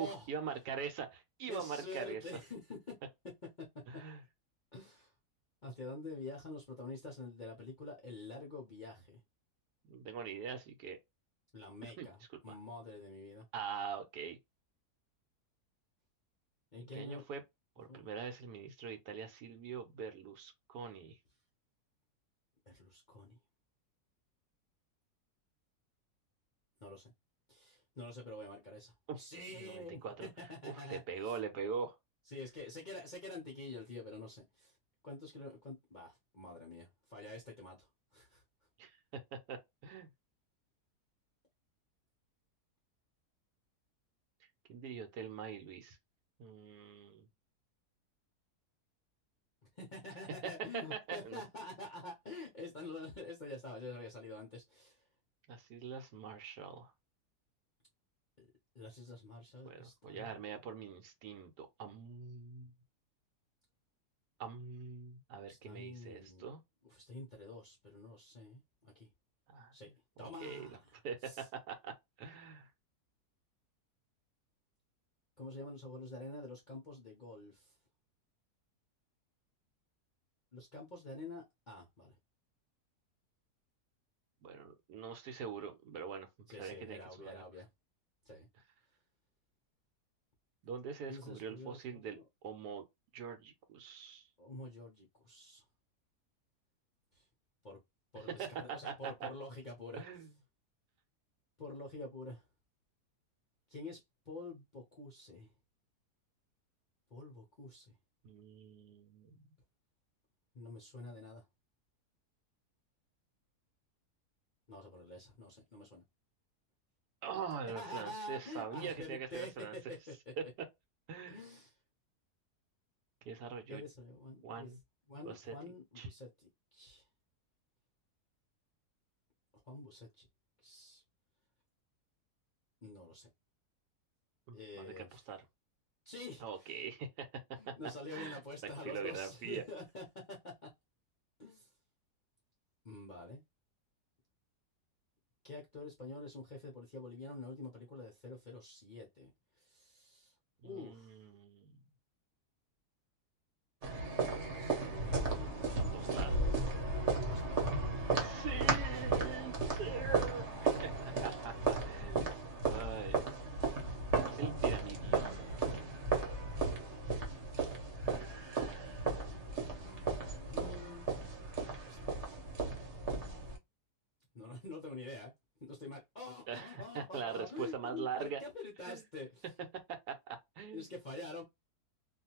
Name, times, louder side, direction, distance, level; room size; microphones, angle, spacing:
voice 1, 0.0-2.2 3.9-4.2 9.9-11.0 12.0-12.1 12.5-12.6 13.5-14.4 16.8-17.4 17.8-21.2 29.1-29.2 29.5-30.3 30.6-32.0 38.8-39.2 39.5-40.1 44.7-46.0 46.4-47.3 50.4-51.4 55.5-56.9 59.6-62.7 64.4-66.6 69.5-69.7 70.2-70.8 71.0-72.7 84.4-86.3 86.6-87.4 90.6-92.8 93.1-94.3 98.3-99.3 99.9-100.3 108.2-109.5 117.2-119.9 120.4-120.5 121.1-121.4 123.3-123.8 124.4-124.8 125.2-125.5 126.0-126.1 134.5-135.4 136.4-137.3 137.7-137.8 138.1-138.4 138.8-139.6 150.6-151.8 155.7-156.4 158.2-163.2 164.3-165.6 176.5-178.4 178.8-179.0 180.1-180.9, right 6 dB, 85° right, 1.2 m, -43 dB
voice 2, 1.5-2.9 3.6-3.7 4.7-5.1 5.6-9.2 11.5-13.4 16.7-17.2 17.9-18.1 22.7-23.4 26.8-27.1 27.5-31.4 32.3-34.8 35.0-37.9 38.1-38.4 49.6-55.0 58.4-58.5 58.7-60.4 65.5-66.5 66.9-69.1 69.7-69.9 70.2-71.5 75.4-77.8 80.5-82.2 86.5-87.7 88.2-88.5 91.1-92.2 94.4-95.6 97.1-97.3 97.6-97.8 98.1-100.0 101.6-102.4 103.7-105.5 107.1-107.9 110.5-111.4 114.7-116.0 117.7-119.8 120.1-120.2 121.3-121.7 123.7-124.7 125.1-127.0 129.7-130.3 130.6-131.0 132.8-133.3 134.5-135.2 136.1-136.8 137.6-140.7 141.4-141.7 142.8-143.4 145.4-149.3 149.6-150.3 150.6-151.2 154.2-157.6 158.1-159.5 168.9-171.1 171.8-172.1 174.3-175.3 175.6-179.7 180.7-181.4, left 2 dB, 55° left, 0.5 m, -48 dB
sound 1, 153.8-173.6, right 3 dB, 50° right, 1.0 m, -35 dB
2.6 x 2.4 x 2.8 m
omnidirectional pair, 1.7 m